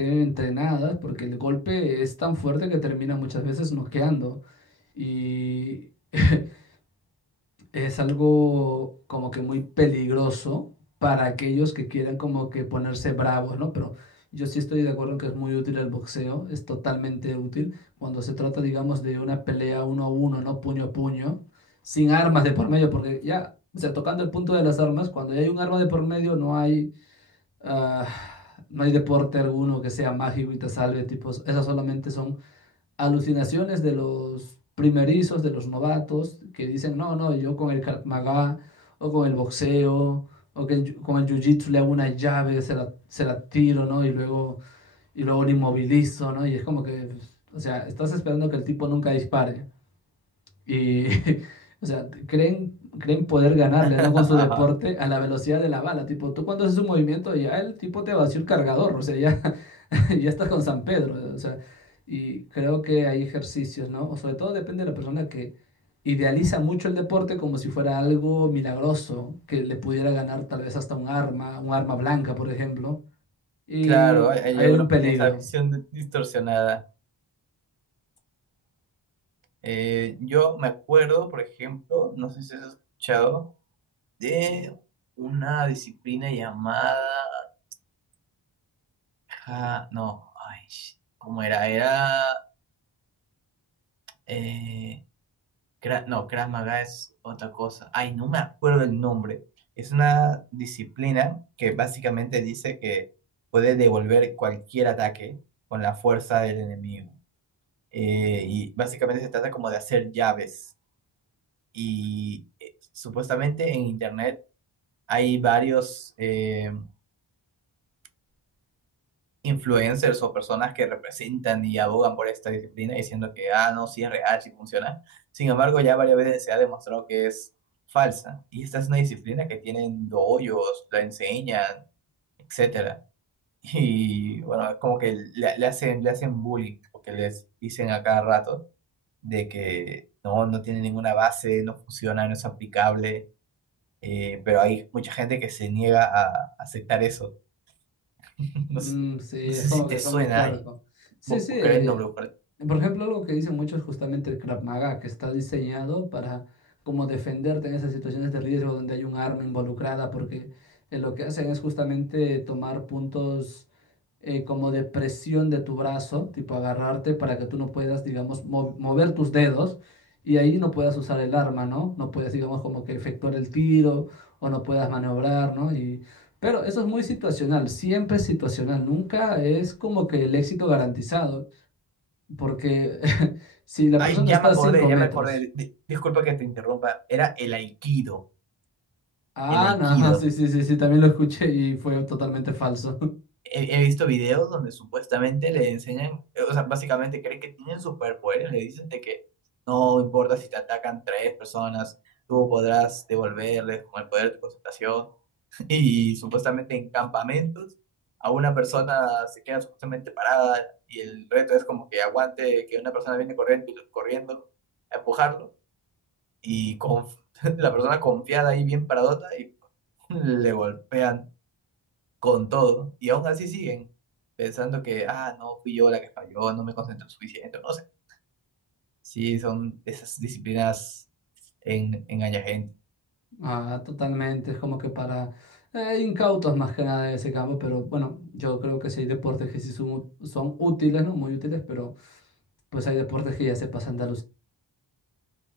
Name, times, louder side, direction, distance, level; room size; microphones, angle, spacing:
voice 1, 0.0-4.4 5.0-5.8 6.1-6.4 7.7-10.6 11.0-14.1 14.3-17.7 18.0-21.4 21.9-23.5 23.7-26.9 27.6-32.4 33.0-34.4 34.8-36.3 36.6-38.6 39.0-40.2 40.6-44.5 45.1-47.3 47.5-49.6 50.7-52.7 53.0-61.8 62.1-65.5 66.0-73.0 73.7-74.2 74.6-75.4 148.7-150.6 151.2-151.9 152.6-156.4 156.9-160.5 160.9-163.6 164.2-169.7 170.2-181.4 182.4-183.3 183.7-185.2 189.4-193.1 233.4-241.9 242.7-244.2, left 2 dB, 55° left, 0.8 m, -24 dB
voice 2, 53.8-54.6 73.8-76.8 79.6-82.7 83.0-83.4 84.2-84.7 85.2-87.5 89.3-90.9 91.2-92.4 94.3-95.0 95.8-99.4 99.8-103.0 103.5-105.4 105.7-107.1 107.9-110.5 111.7-112.4 113.0-114.3 115.1-116.8 119.4-124.9 125.3-127.5 127.9-131.8 132.5-132.9 133.6-136.7 137.1-137.3 137.6-138.6 139.2-143.2 144.0-146.5 146.7-147.3 148.4-148.9 149.4-150.5 151.3-152.3 184.0-188.2 189.5-190.2 193.5-199.2 199.7-201.9 202.3-204.3 204.6-205.0 205.5-207.7 208.2-213.6 213.9-214.4 214.9-215.5 216.4-217.0 217.4-219.4 220.1-221.2 222.2-223.8 224.4-227.8 229.1-231.0 231.7-232.7, right 8 dB, 85° right, 0.5 m, -25 dB
2.2 x 2.2 x 3.1 m
wide cardioid pair, 65°, 46 cm